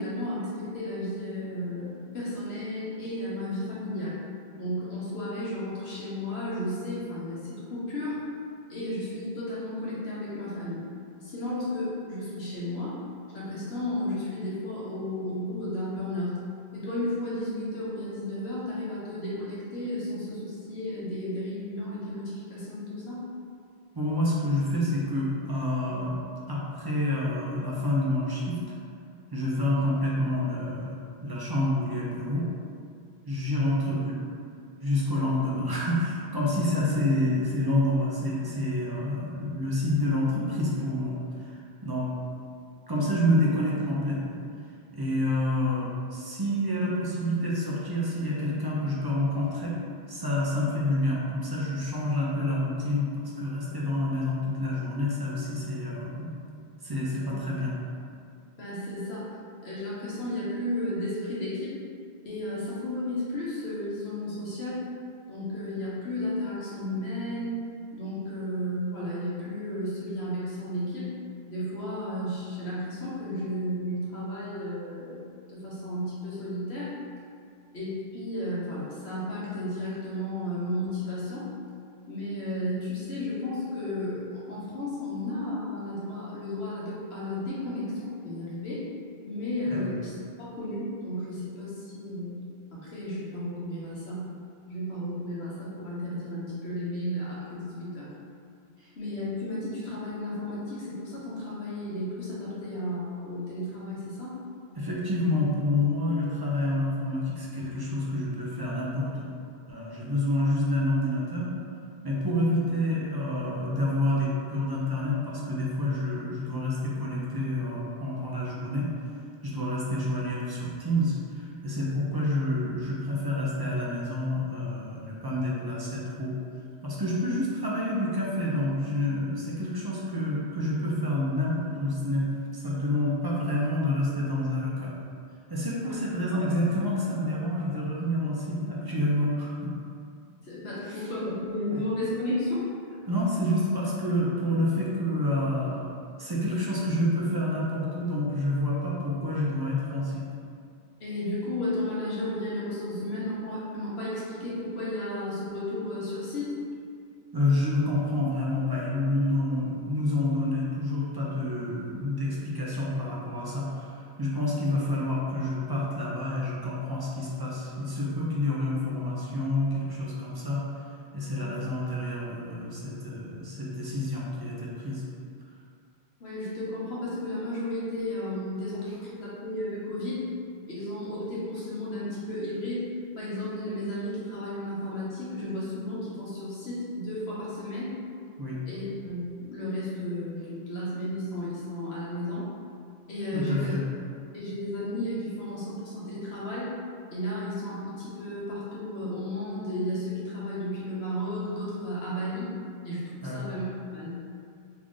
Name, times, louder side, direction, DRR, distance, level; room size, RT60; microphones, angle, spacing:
voice 1, 0.0-4.2 4.6-8.2 8.7-10.8 11.2-13.0 13.3-16.4 16.7-23.2 35.1-35.2 57.2-57.3 58.6-59.4 59.6-61.8 62.2-64.9 65.3-67.6 67.9-71.1 71.5-76.9 77.7-81.5 82.1-88.8 89.2-92.4 92.7-94.3 94.7-98.1 99.0-104.3 135.8-135.9 140.4-142.6 151.0-156.6 171.3-171.5 176.2-180.2 180.7-182.9 183.1-187.9 188.7-192.5 193.1-193.7 194.3-196.7 197.1-202.5 202.8-203.6 203.9-204.1, left 1 dB, 80° left, -8 dB, 1.2 m, -33 dB
voice 2, 23.9-26.2 26.5-28.6 29.3-31.0 31.2-32.5 33.2-34.2 34.8-41.1 41.4-42.1 42.9-44.3 44.9-49.8 50.1-56.3 56.8-57.7 89.7-89.9 104.8-109.2 109.7-111.6 112.0-118.9 119.4-126.3 126.8-132.2 132.5-135.0 135.5-139.7 140.8-141.4 143.1-145.9 146.2-150.3 157.3-163.9 164.2-170.7 171.1-175.0 188.4-188.6 193.3-193.8 203.2-203.5, left 1 dB, 30° right, -5 dB, 0.4 m, -28 dB
3.2 x 2.5 x 3.6 m, 2.3 s
omnidirectional pair, 1.1 m